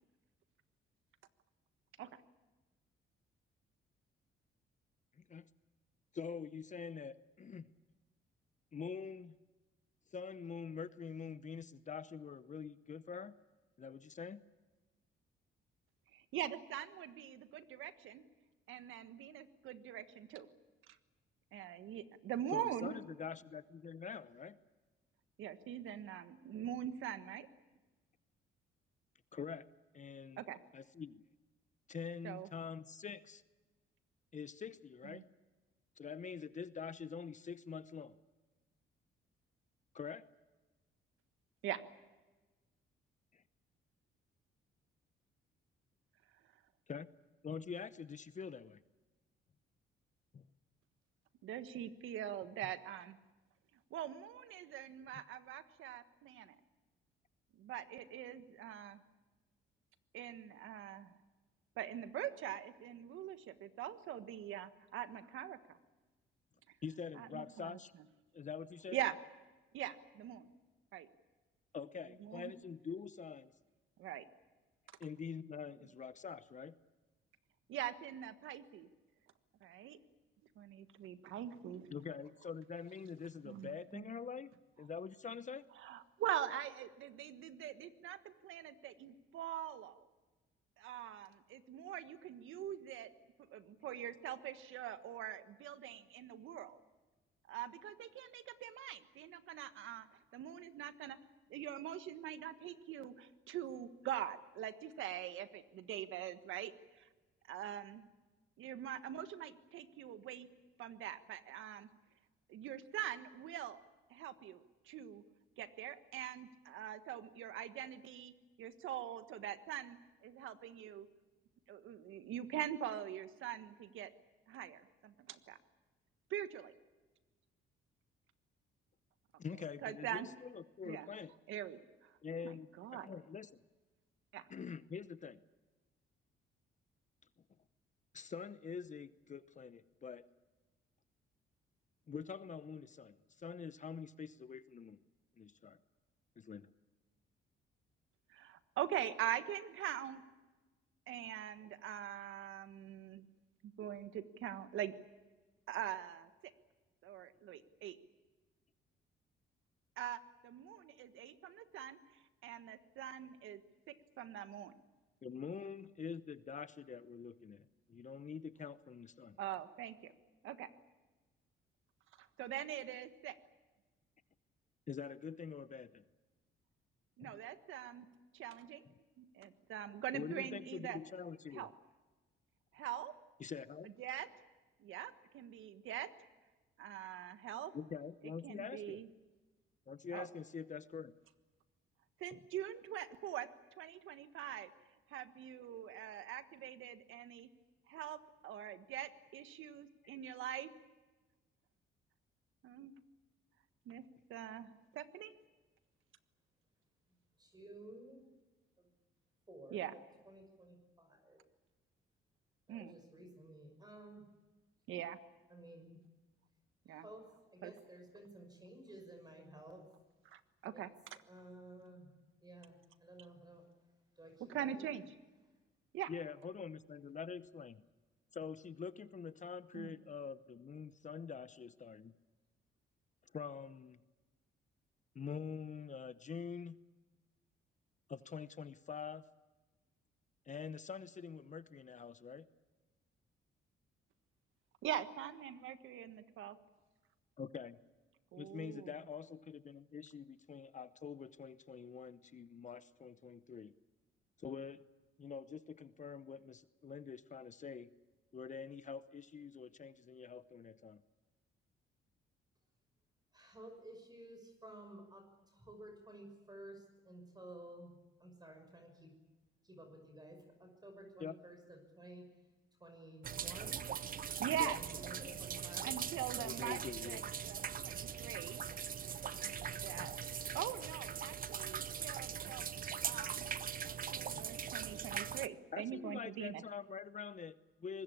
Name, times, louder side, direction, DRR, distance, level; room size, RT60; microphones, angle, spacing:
voice 1, 5.2-5.5 6.1-7.7 8.7-9.4 10.1-13.4 13.8-14.4 22.5-24.6 29.3-29.7 29.9-30.4 30.7-31.2 31.9-33.4 34.3-35.2 36.0-38.2 39.9-40.3 43.3-43.4 46.9-47.1 47.4-48.8 50.3-50.5 66.8-67.9 68.3-69.0 71.7-73.5 75.0-76.8 81.9-85.7 129.4-131.3 132.2-133.5 134.5-135.4 138.1-140.3 142.1-145.0 145.4-145.8 146.4-146.7 165.2-169.4 174.9-176.0 177.2-177.3 180.1-181.7 183.4-183.9 187.7-189.0 189.9-191.1 192.3-192.4 194.4-194.5 200.0-200.1 226.1-227.8 228.3-232.2 233.3-234.0 235.1-236.8 238.1-239.3 240.5-242.5 247.4-247.8 248.4-253.7 254.4-254.8 255.2-257.9 258.3-261.0 271.2-271.4 274.6-274.8 275.2-275.4 276.3-277.3 279.8-280.1 284.3-284.4 285.7-288.0, left 6 dB, 40° left, 15 dB, 0.8 m, -46 dB
voice 2, 16.1-18.2 18.7-20.5 20.9-21.0 21.5-22.9 25.4-27.5 30.4-30.6 32.2-32.5 35.0-35.2 41.6-41.8 51.4-53.2 53.9-56.6 57.6-59.0 60.1-61.1 61.8-65.8 67.2-67.8 68.9-69.1 69.7-70.5 70.9-71.1 72.2-72.5 74.0-74.2 77.7-78.9 79.6-80.0 80.6-81.9 83.4-84.1 85.8-90.0 90.8-93.1 93.5-96.8 97.5-100.1 100.3-101.2 101.5-107.1 107.5-108.1 108.6-110.5 110.8-111.9 112.5-113.8 114.1-115.2 115.6-118.3 118.6-121.1 121.7-124.1 124.5-125.6 126.3-126.7 129.8-130.3 130.8-131.1 131.5-132.1 132.4-133.1 134.3-134.5 148.3-150.2 151.1-153.3 153.6-154.9 155.7-156.3 157.0-158.0 160.0-162.0 162.4-163.6 163.9-164.7 169.4-170.1 170.4-170.7 172.2-173.3 177.2-178.1 178.3-178.8 179.2-181.0 181.5-181.7 182.7-183.1 183.8-184.3 184.8-186.1 186.8-187.7 188.4-189.1 190.1-190.3 192.2-193.5 193.8-194.7 195.1-197.5 197.9-200.7 202.6-202.9 203.9-204.0 204.3-205.3 209.7-209.9 212.7-213.0 214.9-215.2 216.8-217.0 217.6-217.7 220.3-220.9 224.5-225.0 225.9-226.1 229.7-229.9 244.8-246.6 248.3-248.9 274.4-274.8 275.8-278.6 279.3-280.1 280.5-282.7 283.0-283.5 283.8-286.6, right 11 dB, 85° right, 11 dB, 1.5 m, -43 dB
voice 3, 207.1-208.3 208.8-208.9 209.5-211.4 212.7-214.3 215.5-216.0 216.9-219.9 220.7-220.8 221.3-222.1 222.4-223.7 224.2-224.9 263.3-269.1 269.6-272.3 272.8-273.8 274.4-276.0, right 1 dB, 20° right, 5 dB, 6.1 m, -55 dB
sound 1, 273.2-285.5, right 8 dB, 45° right, 0.8 m, -41 dB
24.5 x 20.5 x 8.5 m, 1.2 s
cardioid pair, 90°, 20 cm